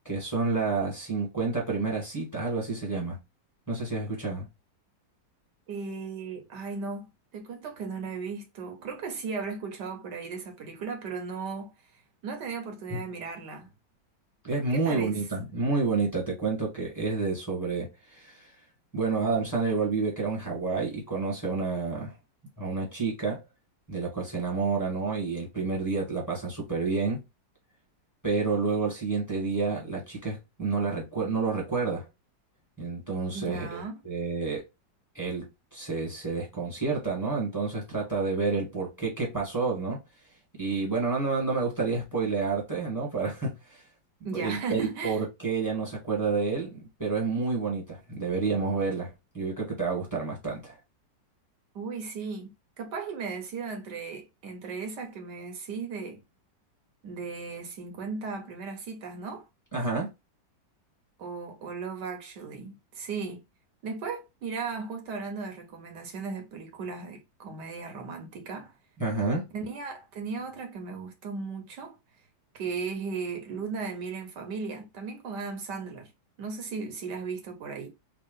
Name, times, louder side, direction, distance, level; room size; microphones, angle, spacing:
voice 1, 0.0-3.2 3.7-4.5 12.9-13.0 14.4-18.6 18.9-22.1 22.6-23.4 23.9-27.2 28.2-32.1 32.8-34.6 35.1-40.0 40.6-43.8 44.3-50.8 59.7-60.1 69.0-69.4, right 4 dB, 10° left, 1.3 m, -29 dB
voice 2, 5.7-7.1 7.3-11.7 12.2-13.7 14.7-15.2 33.3-34.0 44.2-45.2 51.7-52.5 52.8-56.2 57.0-59.5 61.2-63.4 63.8-68.7 69.5-72.0 72.5-76.1 76.4-77.9, right 5 dB, 70° right, 1.4 m, -36 dB
3.6 x 2.4 x 3.8 m
omnidirectional pair, 2.0 m